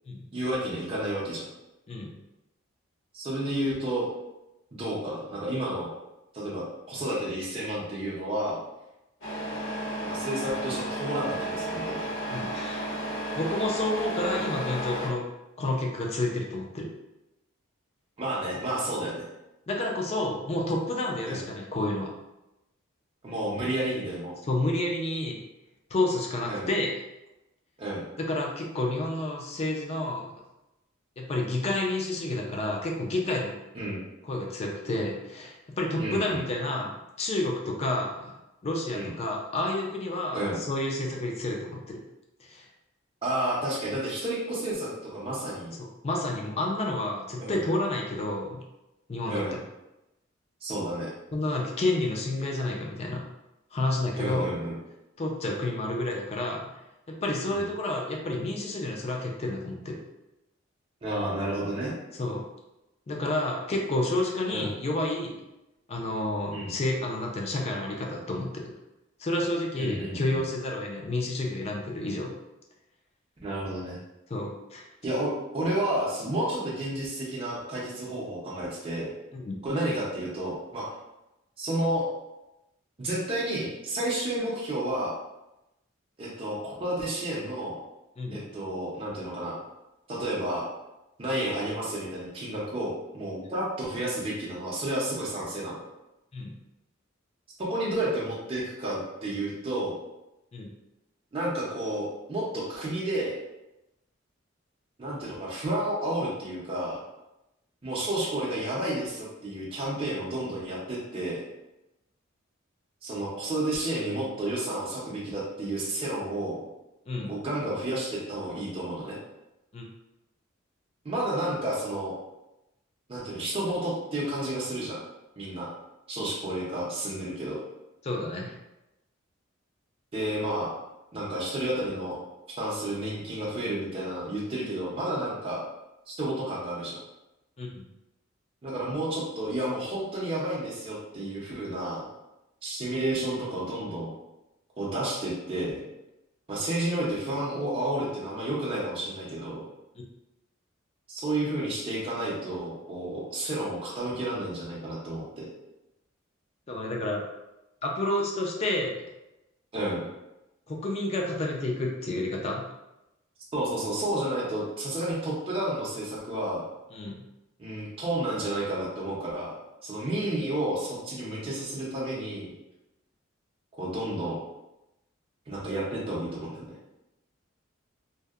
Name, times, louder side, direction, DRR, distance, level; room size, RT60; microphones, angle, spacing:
voice 1, 0.3-1.5 3.1-4.1 4.7-5.9 6.3-8.6 10.0-12.0 18.2-19.2 21.2-21.4 23.2-24.4 26.5-26.7 27.8-28.0 33.7-34.0 36.0-36.4 38.9-39.1 40.3-40.6 43.2-45.7 47.4-47.6 49.2-49.6 50.6-51.1 54.2-54.7 57.5-57.6 61.0-62.0 64.5-64.7 66.5-66.7 69.8-70.4 73.4-74.0 75.0-79.1 79.6-80.9 81.6-82.1 83.0-85.1 86.2-87.8 88.3-89.6 90.1-90.7 91.2-95.8 97.6-100.0 101.3-103.3 105.0-107.0 107.8-111.4 113.0-116.6 117.3-119.2 121.0-122.1 123.1-125.0 125.4-125.7 126.1-127.6 130.1-130.7 131.1-132.2 132.6-135.6 136.1-137.0 138.6-142.0 142.6-144.1 144.8-145.8 146.5-149.6 151.1-155.5 159.7-160.0 163.5-166.6 167.6-169.5 169.8-172.5 173.8-174.4 175.5-176.7, right 1 dB, 30° right, -6 dB, 0.5 m, -31 dB
Truck, 9.2-15.1, equal, 70° left, 1.1 m, -33 dB
voice 2, 12.3-12.9 13.4-15.2 15.6-16.9 19.0-19.1 19.7-22.1 24.5-25.4 25.9-27.0 28.3-30.3 31.2-33.5 34.2-36.9 37.2-38.3 38.6-42.0 42.4-42.7 46.0-48.6 49.1-49.4 51.3-53.3 53.7-54.5 55.2-56.6 57.1-60.0 62.2-62.4 63.1-65.3 65.9-68.7 69.2-72.3 74.3-74.9 79.3-79.6 88.2-88.4 96.3-96.5 100.5-100.7 117.1-117.3 119.7-119.9 128.0-128.6 137.6-137.7 156.7-157.2 157.8-159.0 160.7-162.6 166.9-167.2 171.4-171.5, left 2 dB, 30° left, 0 dB, 0.4 m, -30 dB
2.7 x 2.0 x 2.3 m, 0.94 s
head